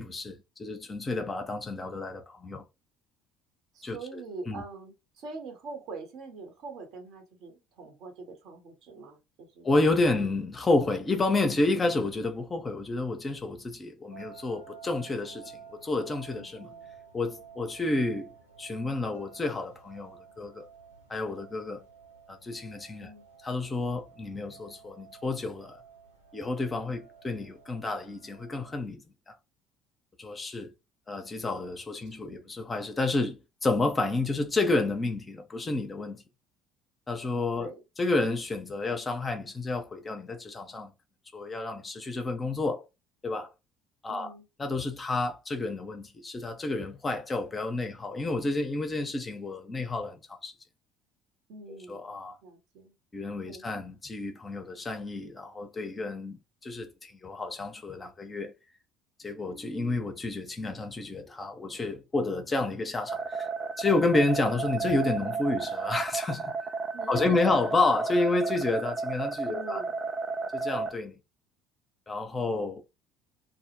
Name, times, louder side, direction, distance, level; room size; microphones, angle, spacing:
voice 1, 0.0-2.6 3.8-4.0 4.5-4.6 9.6-16.7 17.1-18.3 18.6-20.7 21.1-21.8 22.3-23.1 23.4-25.8 26.3-29.3 30.2-30.7 31.1-36.2 37.1-37.7 38.0-40.9 41.3-42.8 43.2-43.5 44.0-44.3 44.6-50.5 51.7-52.4 53.1-58.5 59.2-63.5 63.8-66.5 67.1-69.8 70.5-71.1 72.1-72.8, left 2 dB, 25° left, 0.5 m, -30 dB
voice 2, 3.7-9.7 10.1-10.3 16.4-16.9 23.0-23.3 32.2-32.5 37.6-37.8 44.1-44.5 51.5-52.2 52.4-52.9 53.5-53.6 66.9-67.6 69.5-70.0, right 4 dB, 55° right, 0.8 m, -44 dB
sound 1, 14.1-28.8, right 6 dB, 90° right, 0.6 m, -52 dB
sound 2, 63.1-70.9, right 4 dB, 30° right, 0.3 m, -33 dB
2.1 x 2.0 x 2.9 m
figure-of-eight pair, 55°, 0 cm